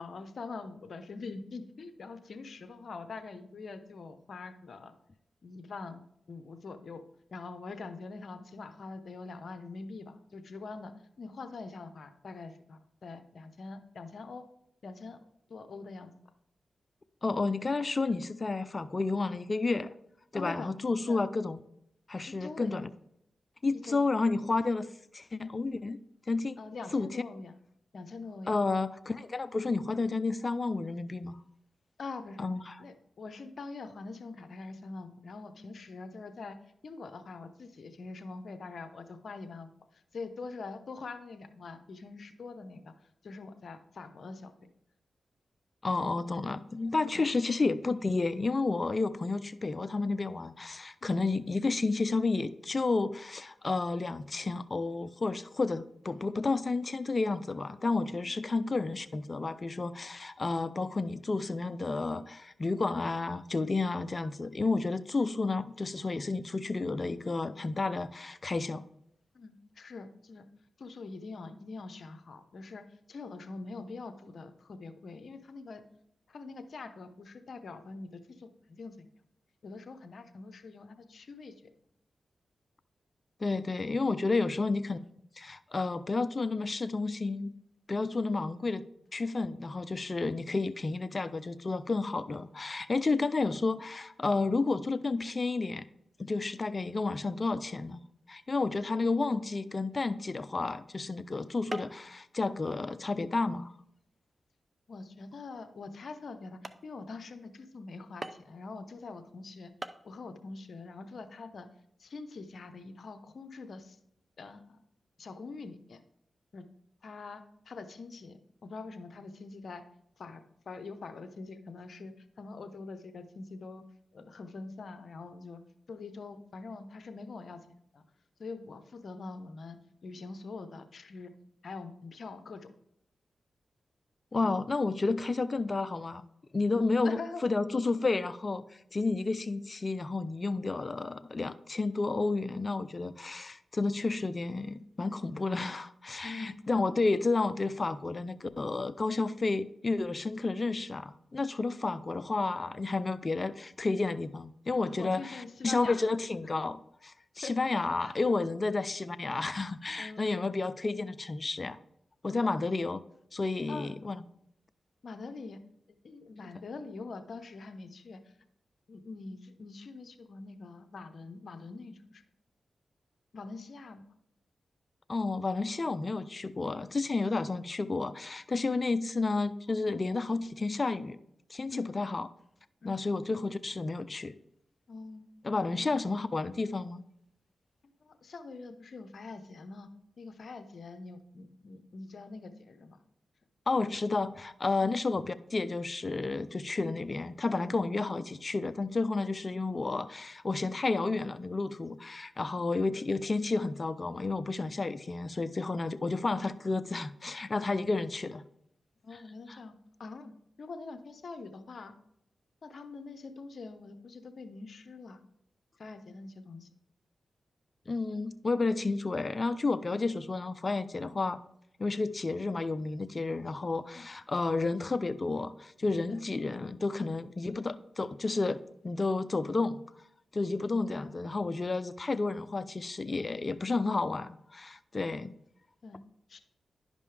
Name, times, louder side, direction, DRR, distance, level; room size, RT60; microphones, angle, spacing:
voice 1, 0.0-4.9 5.4-6.0 6.3-7.0 7.3-14.4 14.8-15.2 15.5-16.1 17.2-17.4 20.3-20.7 21.1-21.2 22.3-22.9 23.7-24.0 26.6-27.5 27.9-28.6 32.0-32.5 32.8-36.6 36.8-42.9 43.2-44.5 47.1-47.2 51.0-51.2 58.2-58.5 69.3-70.4 70.8-72.8 73.1-75.8 76.3-79.1 79.6-81.5 88.4-88.5 104.9-109.7 110.0-111.7 112.0-114.0 114.4-114.8 115.2-116.0 116.5-116.7 117.0-119.8 120.2-123.9 124.1-125.6 125.9-127.7 127.9-128.0 128.4-131.3 131.6-132.7 134.4-134.6 137.0-137.4 146.2-146.6 152.9-153.0 155.0-156.0 157.4-157.5 158.0-158.1 160.0-160.2 162.3-162.7 163.7-163.9 165.0-165.6 165.9-168.2 168.9-172.2 173.3-174.1 179.9-180.1 181.7-181.9 182.8-183.0 184.9-185.2 185.7-186.1 188.0-189.9 190.2-193.0 194.8-195.0 196.8-197.0 209.0-209.7 210.0-211.9 212.6-215.2 215.8-216.7 221.0-221.1 223.9-224.1 226.1-226.2 230.7-231.1 235.8-236.0 236.3-236.4, left 3 dB, 70° left, 9 dB, 0.8 m, -44 dB
voice 2, 17.2-19.9 20.3-21.6 22.1-22.9 23.6-24.9 25.1-26.0 26.3-26.6 26.9-27.1 28.5-31.4 32.4-32.7 45.8-68.8 83.4-85.0 85.4-87.6 87.9-88.8 89.1-95.8 96.2-98.0 98.3-103.7 134.3-136.2 136.5-138.6 138.9-156.8 157.0-161.8 162.2-163.0 163.3-164.2 175.1-181.2 181.5-182.3 182.8-184.3 185.4-187.0 193.7-208.4 209.5-209.6 217.9-221.4 221.8-229.8 230.3-235.3, left 3 dB, 45° left, 13 dB, 0.5 m, -31 dB
sound 1, 101.7-102.1 102.5-102.9 103.5-103.6 104.2-104.4 105.0-105.1 105.7-105.8 106.2-106.3 106.6-106.9 108.2-108.6 109.5-109.6 109.8-110.1, right 2 dB, 35° right, 0.6 m, -42 dB
11.0 x 5.3 x 3.3 m, 0.75 s
cardioid pair, 45°, 0 cm